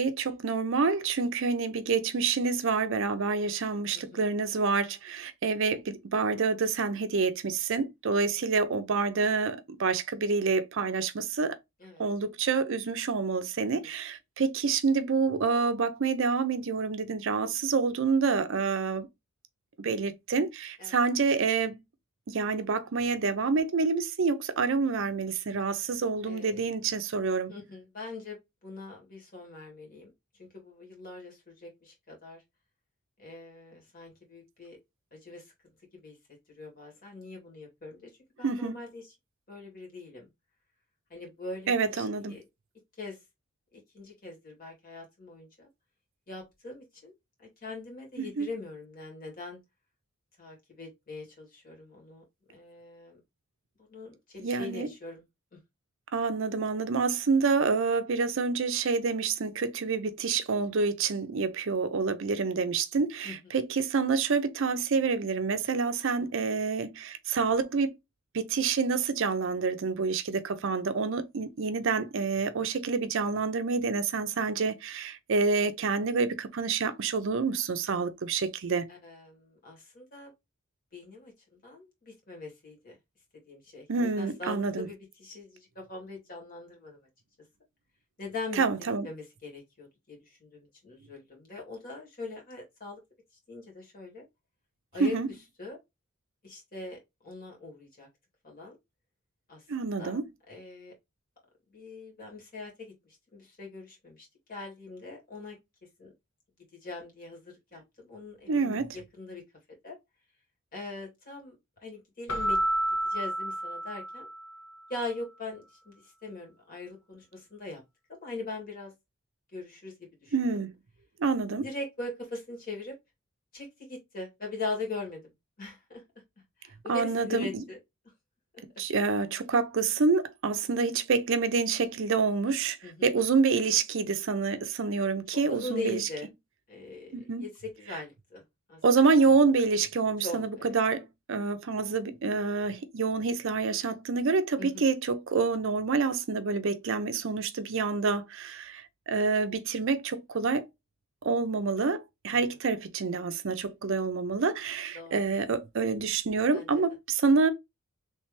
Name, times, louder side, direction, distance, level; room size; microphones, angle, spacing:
voice 1, 0.0-11.6 12.0-19.1 19.8-21.8 22.3-27.5 38.4-38.8 41.7-42.3 48.2-48.5 54.4-54.9 56.1-67.9 68.3-78.9 83.9-84.9 88.6-89.1 95.0-95.3 99.7-100.2 108.5-109.0 120.3-120.7 121.2-121.7 126.9-127.6 128.8-136.1 137.1-137.4 138.8-150.6 151.2-157.5, right 4 dB, 60° right, 0.5 m, -27 dB
voice 2, 26.3-26.7 27.5-30.1 30.4-32.4 33.2-34.8 35.1-35.5 36.0-36.2 36.6-38.1 38.4-39.0 39.5-40.3 41.1-42.4 43.0-43.2 43.7-45.7 46.3-47.1 47.4-49.6 50.4-53.2 53.9-55.2 55.5-55.6 63.2-63.5 66.1-66.2 78.9-80.3 80.9-81.3 81.6-83.0 83.5-87.1 88.2-88.6 89.0-93.0 93.5-94.2 94.9-95.2 95.6-95.8 96.4-98.1 98.4-98.8 99.5-99.6 100.0-100.9 101.7-105.6 106.0-106.1 106.8-107.4 107.7-109.4 109.8-110.0 110.7-111.5 111.8-112.7 113.1-114.3 114.9-117.8 118.1-118.9 119.5-119.9 120.2-120.6 121.6-122.9 123.5-126.0 126.6-127.8 128.5-128.6 132.8-133.1 135.5-136.3 136.7-138.4 138.7-138.8 140.2-140.7 144.6-144.8 152.3-152.4 154.9-155.2 156.5-156.7, left 2 dB, 40° left, 2.1 m, -41 dB
Keyboard (musical), 112.3-114.7, right 1 dB, 75° left, 1.0 m, -30 dB
3.3 x 3.2 x 3.2 m
head